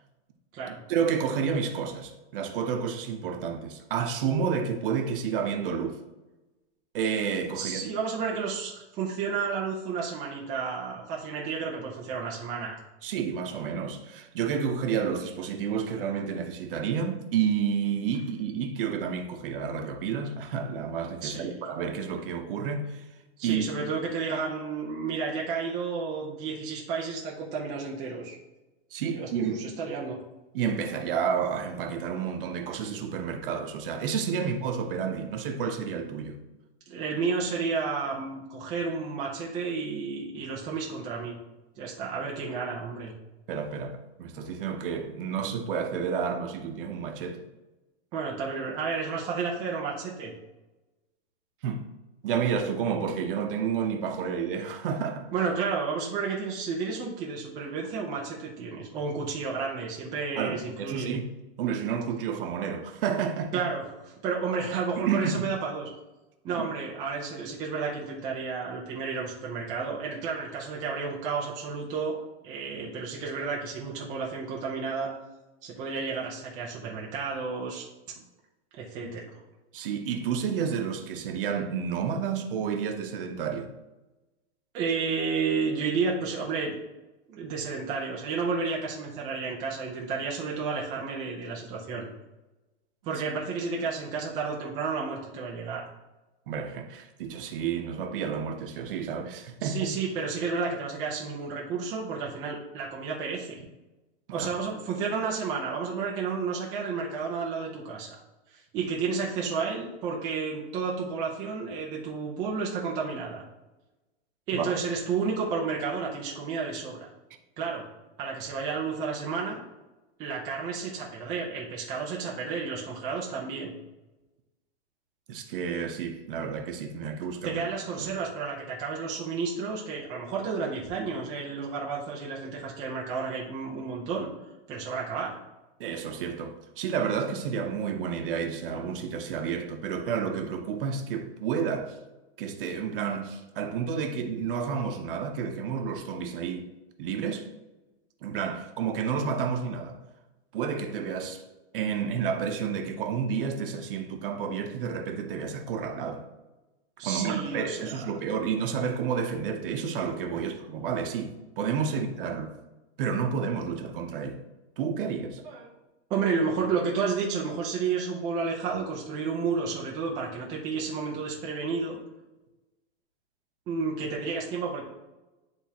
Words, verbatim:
claro. Creo que cogería mis cosas, las cuatro cosas importantes. Asumo de que puede que siga habiendo luz. Eh, cogería... Sí, vamos a poner que los funciona la luz una semanita fácilmente. Yo creo que puede funcionar una semana. Sí, más o menos. Yo creo que cogería los dispositivos que realmente necesitaría y, y- y creo que también cogería la radiopilas, la más necesaria Sí. para ver qué es lo que ocurre. Sí, Y sobre todo que te digan, mira, ya ha caído dieciséis países, están contaminados enteros. Y sí, digas, y, pues se está liando. y empezaría a empaquetar un montón de cosas de supermercados. O sea, ese sería mi modus operandi. No sé cuál sería el tuyo. El mío sería mm, coger un machete y, y los zombies contra mí. Ya está, a ver quién gana, hombre. Espera, espera, espera. Me estás diciendo que no se puede acceder a armas si tú tienes un machete. Bueno, también, a ver, es más fácil hacer un machete. Hmm. Ya miras tú cómo, porque yo no tengo ni pajolera idea. Bueno, claro, vamos a suponer que tienes, si tienes un kit de supervivencia, un machete tienes. O un cuchillo grande, siempre es Claro, eso incluye. sí. Hombre, si no, un cuchillo jamonero. Claro, pero hombre, a lo mejor por eso me da para dos. No, hombre, ahora en serio, sí que es verdad que intentaría lo primero ir a un supermercado. En- claro, en el caso de que habría un caos absoluto, eh, pero sí que es verdad que si hay mucha población contaminada, se podría llegar a saquear supermercados, etcétera. Sí, ¿y tú serías de los que serían nómadas o irías de sedentario? Eh, yo iría, pues, hombre, de sedentario. O sea, yo no volvería a casa y me encerraría en casa. Intentaría sobre todo alejarme de, de la situación. Porque me parece que si te quedas en casa tarde o temprano la muerte te va a llegar. Hombre, dicho así, nos va a pillar la muerte sí o sí, ¿sabes? Sí, sí, pero sí que es verdad que te vas a quedar sin ningún recurso porque al final la comida perece. O sea, vamos a- funciona una semana. Vamos a poner que no, no saqueas el Mercadona al lado de tu casa y que tienes acceso a él porque toda tu población eh, de tu pueblo está contaminada. Y Va. entonces eres tú único para un Mercadona, tienes comida de sobra. Claro, a la que se vaya la luz a la semana, la carne se echa a perder, el pescado se echa a perder y los congelados también. Es que sí, la verdad que sí, tendría que Te buscar quedan las conservas, pero a la que te acabes los suministros, que a lo mejor te duran diez años, eh, los garbanzos y las lentejas que hay en el Mercadona, que hay un un montón, pero se van a acabar. eso, es cierto. Sí, la verdad es que sería muy buena idea irse a algún sitio así abierto, pero claro, lo que preocupa es que pueda que esté en plan, al punto de que no hagamos nada, que dejemos los zombies ahí libres, en plan, como que no los matamos ni nada. Puede que te veas en, en la presión de que cua- un día estés así en tu campo abierto y de repente te veas acorralado. Cuando menos Sí, o ves, eso es lo sea, peor, y no saber cómo defenderte, eso es a lo que voy, es como, vale, sí, podemos evitarlo, pero no podemos luchar contra ello. ¿Tú qué harías? hombre, lo mejor, lo que tú has dicho, lo mejor sería irse a un pueblo alejado, construir un muro, sobre todo para que no te pille ese momento desprevenido, mm, que tendrías tiempo,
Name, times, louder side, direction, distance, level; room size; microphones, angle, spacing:
voice 1, 0.9-6.0 6.9-7.9 13.0-23.0 23.4-23.7 28.9-29.6 30.5-36.4 43.5-47.4 51.6-51.8 52.2-55.3 60.4-61.3 61.6-63.6 65.0-65.5 66.5-66.7 79.7-83.7 96.5-99.9 104.4-104.5 114.5-114.7 125.3-127.6 128.0-128.1 135.8-142.0 142.4-146.7 147.0-147.5 148.2-150.0 150.5-151.4 151.7-156.2 157.0-162.6 163.0-164.4 164.8-165.4, right 6 dB, 50° right, 0.8 m, -30 dB
voice 2, 7.5-12.8 21.2-21.6 23.4-28.4 29.0-30.2 36.9-41.4 41.8-43.1 48.1-50.3 55.3-61.2 63.5-63.8 64.2-65.9 66.4-75.1 75.6-77.9 78.7-79.3 84.7-86.7 87.3-92.1 93.0-95.8 99.6-103.6 104.3-108.2 108.5-113.4 114.5-117.1 117.6-117.9 118.2-119.6 120.2-123.7 127.4-134.3 134.7-135.3 157.0-158.1 165.4-165.7 166.1-172.0 173.7-174.8, right 5 dB, 10° right, 0.4 m, -31 dB
10.0 x 3.5 x 2.8 m
hypercardioid pair, 155°, 35 cm